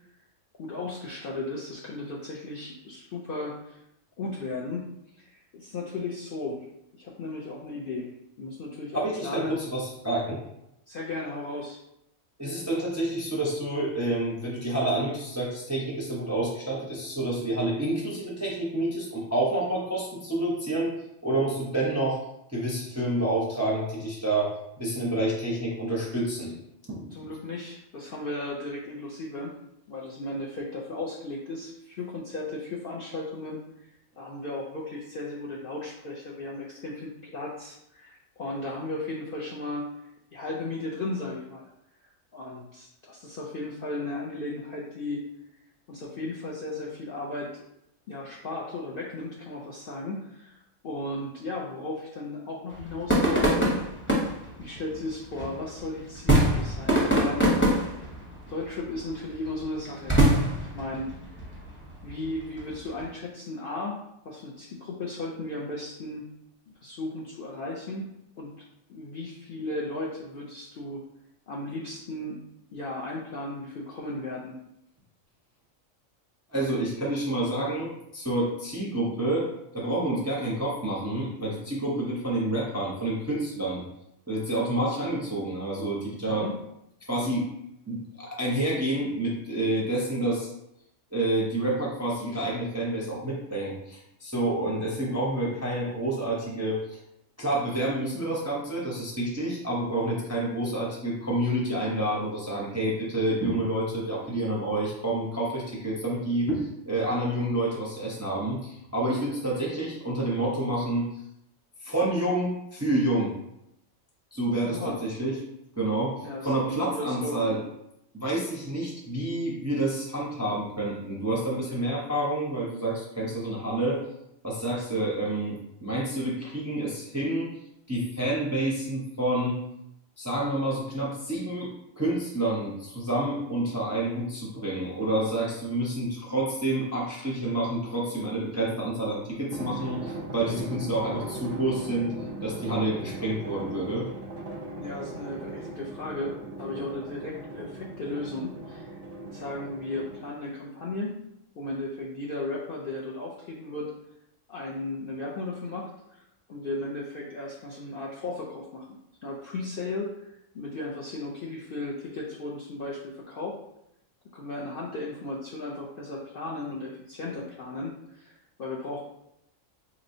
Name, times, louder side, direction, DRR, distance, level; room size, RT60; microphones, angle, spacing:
voice 1, 0.6-3.8 4.2-4.9 5.2-6.6 6.9-8.1 8.4-9.6 10.9-11.8 27.1-29.5 29.9-33.9 34.2-41.7 42.0-45.3 45.9-47.6 48.1-50.6 50.8-53.8 54.2-57.5 58.5-60.2 60.6-61.1 62.0-66.2 66.8-68.1 68.4-68.5 68.9-71.0 71.5-72.4 72.7-74.6 86.3-86.5 114.7-115.0 116.2-117.5 144.8-149.0 149.3-151.2 151.6-153.9 154.5-156.2 156.5-158.8 159.2-163.5 164.3-169.0, left 2 dB, 65° left, -3 dB, 0.5 m, -35 dB
voice 2, 8.9-10.4 12.4-20.9 21.2-22.2 22.5-26.5 26.9-27.1 76.5-79.5 79.7-83.8 84.3-86.5 87.1-87.5 87.9-90.5 91.1-97.0 97.4-111.1 111.8-113.3 114.3-115.3 115.8-116.1 116.4-117.6 118.1-124.0 124.4-127.5 127.9-129.6 130.2-131.7 132.0-142.1 142.4-144.1, right 1 dB, 20° right, -4 dB, 0.4 m, -28 dB
sound 1, 52.7-63.0, right 1 dB, 10° left, 0.7 m, -26 dB
Drum, 139.5-150.5, right 2 dB, 90° right, 0.3 m, -39 dB
4.1 x 3.0 x 2.6 m, 0.81 s
omnidirectional pair, 1.4 m